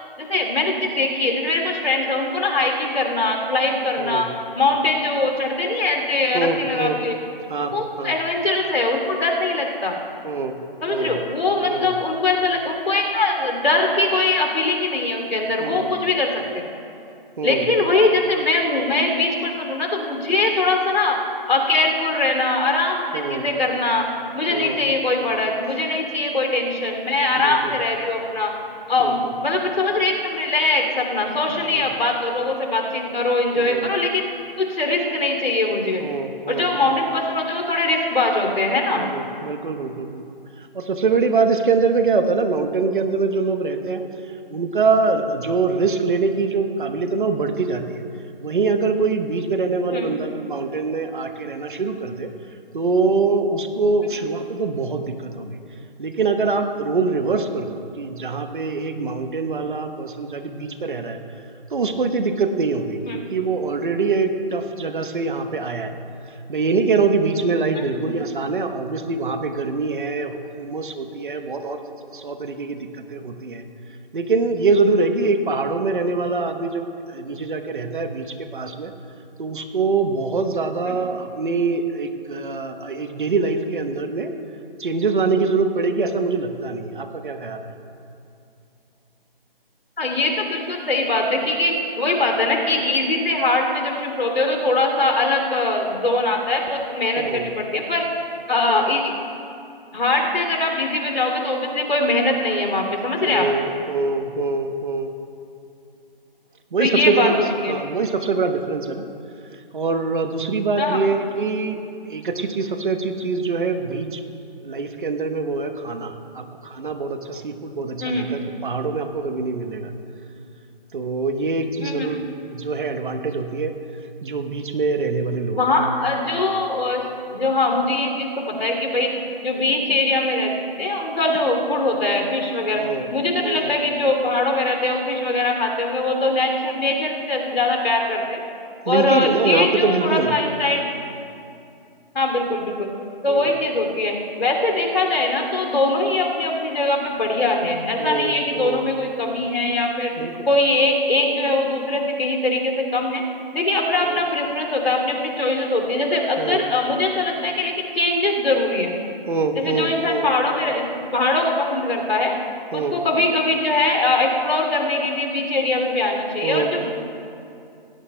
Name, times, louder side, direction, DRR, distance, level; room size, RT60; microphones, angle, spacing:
voice 1, 0.2-4.3 4.5-7.1 7.7-10.0 10.8-16.7 17.4-21.1 21.5-24.1 24.3-28.5 28.9-34.2 34.6-36.0 36.5-39.1 49.9-50.1 63.1-63.2 67.9-68.2 80.9-81.0 90.0-98.1 98.5-99.1 99.9-103.5 106.8-107.3 107.6-107.8 110.8-111.0 118.0-118.3 121.8-122.1 125.5-127.0 127.3-129.1 129.4-130.5 130.8-132.8 133.1-138.4 138.9-140.9 142.1-142.9 143.2-150.1 150.5-153.2 153.5-158.9 159.5-160.9 161.1-162.3 162.7-166.9, left 2 dB, 85° left, 2 dB, 2.8 m, -21 dB
voice 2, 4.0-4.3 6.3-7.0 7.5-8.2 10.2-10.6 10.9-11.2 11.6-11.9 15.6-15.9 17.4-17.7 23.1-23.5 24.5-24.8 27.4-27.7 29.0-29.3 31.5-31.8 33.6-33.8 36.0-37.0 39.0-40.2 40.6-48.0 48.4-52.3 52.7-55.6 56.0-61.2 61.7-65.9 66.3-71.8 72.1-73.6 74.1-78.9 79.4-84.3 84.8-87.7 97.2-97.4 103.2-105.1 106.7-109.0 109.7-114.2 114.6-119.9 120.9-123.7 124.2-125.6 132.7-133.1 133.4-133.7 138.8-140.4 143.3-143.5 148.0-148.9 150.2-150.5 154.0-154.2 156.4-156.7 159.3-160.3 162.7-163.0 166.4-166.9, right 4 dB, 60° right, 7 dB, 1.1 m, -24 dB
20.0 x 16.5 x 2.2 m, 2.6 s
hypercardioid pair, 170°, 29 cm